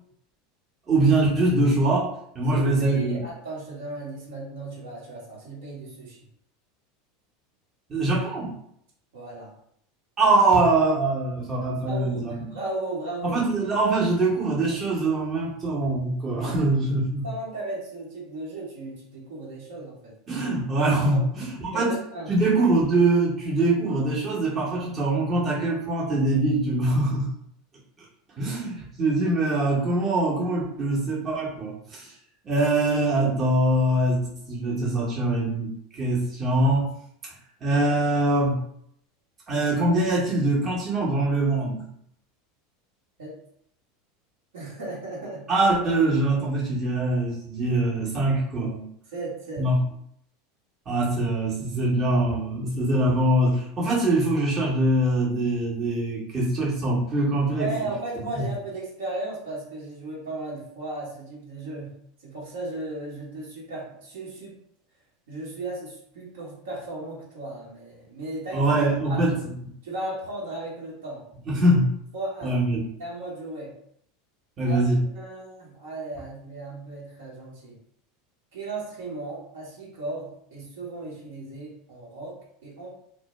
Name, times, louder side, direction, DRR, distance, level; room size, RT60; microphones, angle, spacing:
voice 1, 0.9-3.2 7.9-8.5 10.2-12.5 13.2-17.3 20.3-21.9 22.3-27.3 28.4-32.1 32.4-34.2 34.5-36.9 37.2-37.3 37.6-38.6 39.5-41.8 45.5-48.8 49.6-49.8 50.9-57.7 58.3-58.5 68.5-69.5 71.5-71.9 72.4-72.9 74.6-75.0, right 2 dB, 35° right, -4 dB, 0.8 m, -23 dB
voice 2, 2.5-6.2 9.1-9.5 11.9-13.4 17.2-20.1 21.1-21.2 21.7-21.8 22.1-22.3 43.2-43.4 44.5-45.5 49.1-49.7 57.6-62.0 62.2-64.6 65.3-68.6 69.1-69.2 69.8-71.2 72.1-72.6 73.0-73.7 74.6-74.8 75.1-77.7 78.5-82.3 82.6-82.9, right 2 dB, 80° right, -5 dB, 1.0 m, -35 dB
2.1 x 2.1 x 3.0 m, 0.70 s
hypercardioid pair, 95°, 0 cm